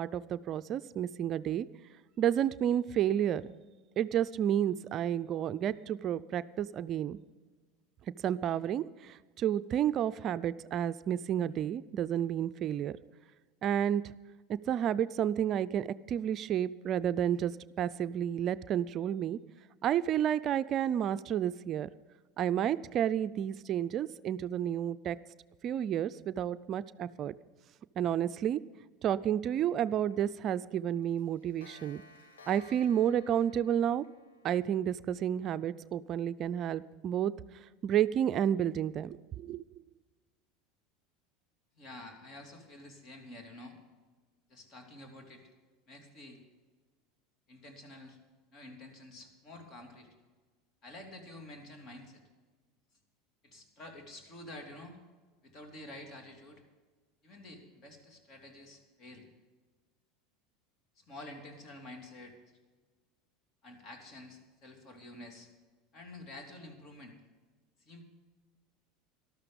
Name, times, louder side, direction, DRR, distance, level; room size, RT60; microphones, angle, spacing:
voice 1, 0.0-1.7 2.2-3.5 4.0-7.2 8.2-13.0 13.6-14.1 14.7-19.4 19.8-21.9 22.4-25.2 25.6-27.3 28.0-28.6 29.0-32.0 32.5-34.0 34.4-37.3 37.8-39.6, right 10 dB, 45° right, 13 dB, 0.4 m, -31 dB
Clock, 29.7-29.8 30.1-30.3 30.6-30.7 31.0-35.0, left 2 dB, 90° left, 2.0 m, -57 dB
voice 2, 41.7-43.8 44.5-45.4 45.9-46.4 47.5-48.2 48.5-50.1 50.8-52.2 53.4-55.0 55.4-56.6 57.2-59.3 61.0-62.4 63.6-65.5 65.9-67.1 67.8-68.0, left 1 dB, 45° left, 3 dB, 3.0 m, -49 dB
13.0 x 12.5 x 5.3 m, 1.4 s
hypercardioid pair, 95°, 0 cm